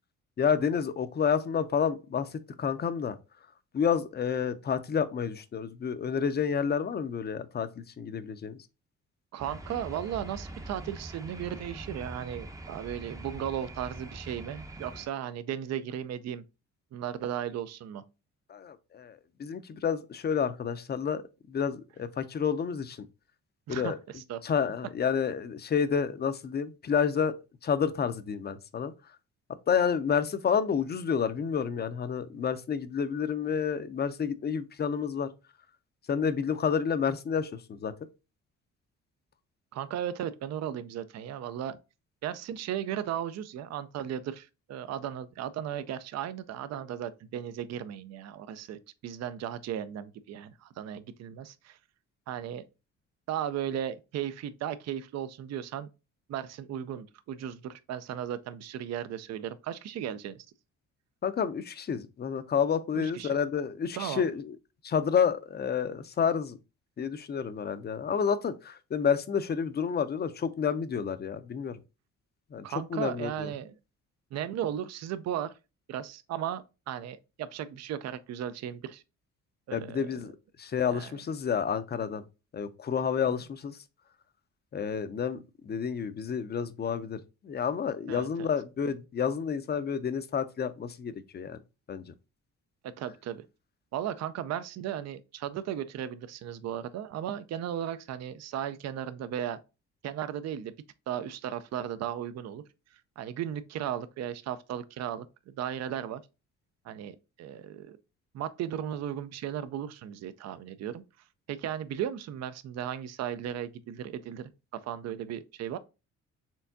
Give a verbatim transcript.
Ya Deniz, okul hayatından falan bahsetti kankam da. Bu yaz e, tatil yapmayı düşünüyoruz. Bir önereceğin yerler var mı böyle ya tatil için gidebileceğimiz? Kanka valla nasıl bir tatil istediğine göre değişir ya. Hani daha böyle bungalov tarzı bir şey mi? Yoksa hani denize gireyim edeyim bunlar da dahil olsun mu? Kankam, e, bizimki biraz şöyle, arkadaşlarla biraz e, fakir olduğumuz için böyle Estağfurullah. ça- yani şeyde nasıl diyeyim, plajda çadır tarzı diyeyim ben sana. Hatta yani Mersin falan da ucuz diyorlar. Bilmiyorum yani, hani Mersin'e gidilebilir mi? Mersin'e gitme gibi planımız var. Sen de bildiğim kadarıyla Mersin'de yaşıyorsun zaten. Kanka evet evet ben oralıyım zaten ya valla. Dersin şeye göre daha ucuz ya. Antalya'dır, e, Adana. Adana'ya gerçi aynı da Adana'da zaten denize girmeyin ya. Orası bizden daha cehennem gibi yani. Adana'ya gidilmez. Hani daha böyle keyfi, daha keyifli olsun diyorsan Mersin uygundur, ucuzdur. Ben sana zaten bir sürü yerde söylerim. Kaç kişi geleceksiniz siz? Kankam üç kişiyiz. Zaten kalabalık da Üç değiliz. kişi. Herhalde üç Tamam. kişi çadıra e, sığarız diye düşünüyorum herhalde yani. Ama zaten de Mersin'de şöyle bir durum var diyorlar. Çok nemli diyorlar ya. Bilmiyorum. Yani çok mu Kanka nemli oluyor? yani nemli olur, sizi boğar biraz ama hani yapacak bir şey yok. Her güzel şeyin bir e, Ya bir de biz şeye yani alışmışız ya, Ankara'dan. E, kuru havaya alışmışız. E, nem dediğin gibi bizi biraz boğabilir. Ya ama evet yazın evet. da böyle yazın da insan böyle deniz tatili yapması gerekiyor yani, bence. E tabii tabii. Valla kanka Mersin'de hani çadır da götürebilirsiniz bu arada ama genel olarak hani sahil kenarında veya kenarda değil de bir tık daha üst taraflarda daha uygun olur. Hani günlük kiralık veya işte haftalık kiralık daireler var. Hani e, maddi durumuna da uygun bir şeyler bulursun diye tahmin ediyorum. Peki hani biliyor musun Mersin'de hangi sahillere gidilir edilir? Kafanda öyle bir şey var.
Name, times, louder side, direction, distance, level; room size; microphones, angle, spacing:
voice 1, 0.4-3.2 3.7-8.6 18.5-21.2 21.5-23.1 23.7-24.0 24.4-27.3 27.6-28.9 29.7-35.3 36.1-37.9 61.2-64.6 64.8-66.6 67.0-71.8 72.5-72.6 72.9-73.5 79.7-80.3 80.6-82.2 82.5-83.8 84.7-91.6 91.9-92.1, left 7 dB, 35° left, 0.5 m, -29 dB
voice 2, 9.3-16.4 16.9-18.0 23.7-24.4 39.7-41.8 42.2-51.8 52.3-52.6 53.3-55.9 56.3-60.5 62.9-63.3 63.9-64.2 72.6-73.7 74.3-75.5 75.9-79.0 79.7-80.1 80.9-81.1 88.1-88.5 92.8-93.4 93.9-99.6 100.0-100.7 101.1-102.6 103.2-106.2 106.8-108.0 108.3-111.0 111.5-115.8, right 10 dB, 60° right, 0.5 m, -36 dB
sound 1, 9.4-15.1, right 1 dB, 10° right, 0.6 m, -43 dB
4.5 x 3.4 x 2.6 m
cardioid pair, 90°, 30 cm